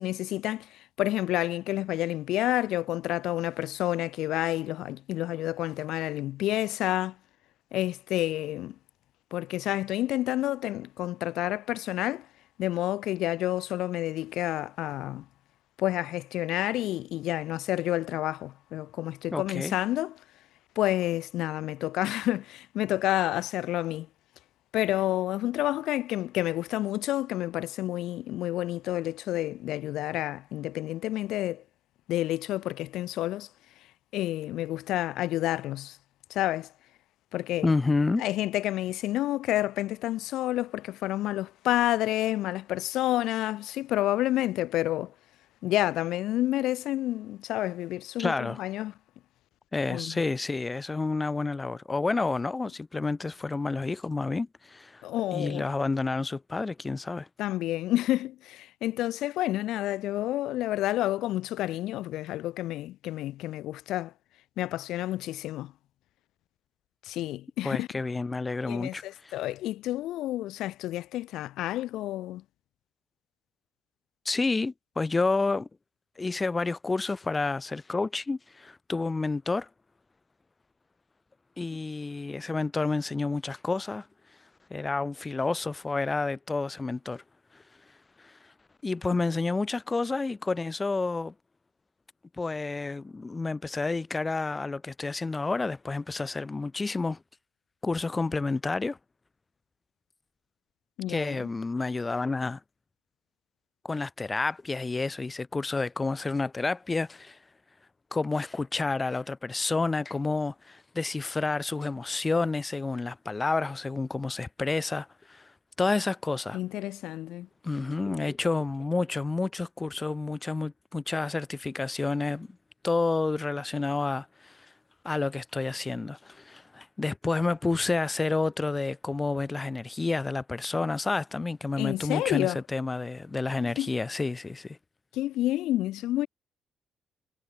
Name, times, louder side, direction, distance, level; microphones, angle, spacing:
voice 1, 0.0-7.2 7.7-8.8 9.3-12.3 12.6-15.3 15.8-20.2 20.8-24.1 24.7-31.6 32.1-33.5 34.1-36.0 36.3-36.7 37.3-37.7 38.2-45.1 45.6-48.9 49.9-50.2 55.0-55.7 57.4-64.1 64.6-65.7 67.0-67.9 68.7-72.4 101.0-101.5 116.5-117.5 131.8-132.6 133.6-133.9 135.1-136.3, left 14 dB, 90° left, 0.4 m, -29 dB
voice 2, 19.3-19.7 37.6-38.2 48.2-48.6 49.7-55.0 55.3-57.3 67.6-69.3 74.3-75.7 76.2-79.7 81.6-84.1 84.7-87.2 88.2-88.3 88.8-91.3 92.4-97.2 97.8-99.0 101.1-102.6 103.8-107.4 108.1-115.5 115.8-116.6 117.6-122.5 122.8-124.6 125.0-134.8, left 3 dB, 25° left, 0.5 m, -29 dB
cardioid pair, 90°, 0 cm